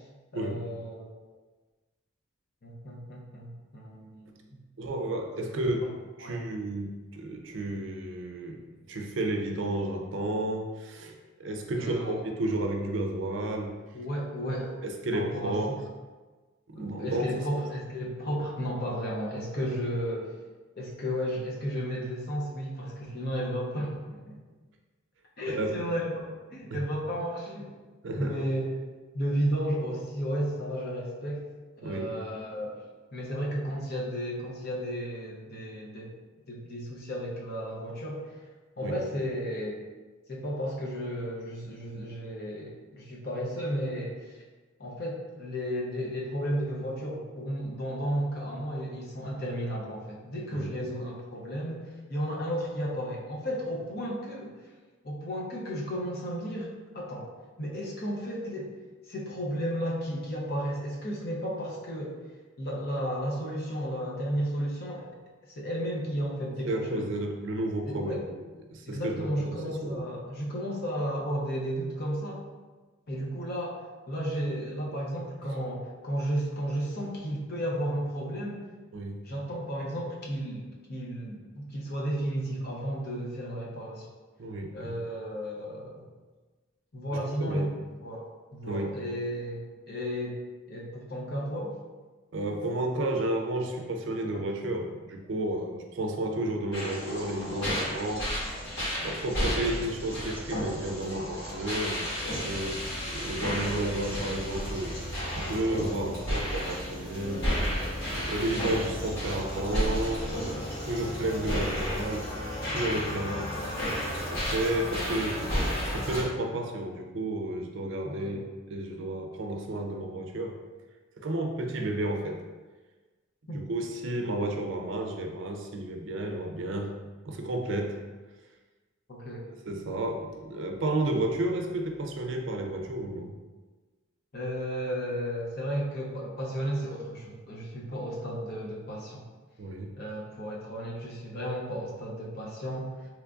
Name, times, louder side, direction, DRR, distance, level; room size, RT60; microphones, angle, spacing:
voice 1, 0.3-1.2 2.6-4.6 5.6-5.7 6.2-6.4 11.7-12.2 13.9-14.8 15.1-15.8 16.7-20.3 20.8-24.3 25.4-27.7 28.2-28.7 29.1-31.4 31.8-32.8 33.1-36.1 36.5-38.2 38.8-39.8 40.3-44.4 44.8-54.5 55.0-57.3 57.6-58.7 59.1-62.1 62.6-65.1 65.5-67.1 67.9-68.3 68.9-72.4 73.1-78.6 79.2-84.1 84.7-86.0 86.9-87.7 88.0-89.6 89.9-90.4 90.7-91.7 118.0-118.4 123.5-123.7 129.1-129.5 134.3-139.2 140.0-143.1, equal, 50° left, -3 dB, 0.7 m, -33 dB
voice 2, 4.8-5.8 6.2-13.8 14.8-15.7 16.7-17.2 17.5-17.6 25.5-25.8 26.7-26.8 28.0-28.5 31.8-32.1 38.8-39.0 50.5-50.7 66.7-68.4 68.7-69.6 69.8-70.0 78.9-79.3 84.4-85.0 87.4-87.8 88.6-89.0 92.3-98.3 99.0-102.8 103.1-105.0 105.3-107.5 108.3-110.3 110.8-112.3 112.7-113.6 114.3-118.4 118.7-120.6 121.2-122.4 123.5-127.0 127.3-128.0 129.7-133.3 139.6-140.0, right 1 dB, 65° right, 3 dB, 0.4 m, -32 dB
sound 1, 96.7-116.2, equal, 70° left, 1.3 m, -32 dB
3.4 x 3.0 x 2.5 m, 1.3 s
head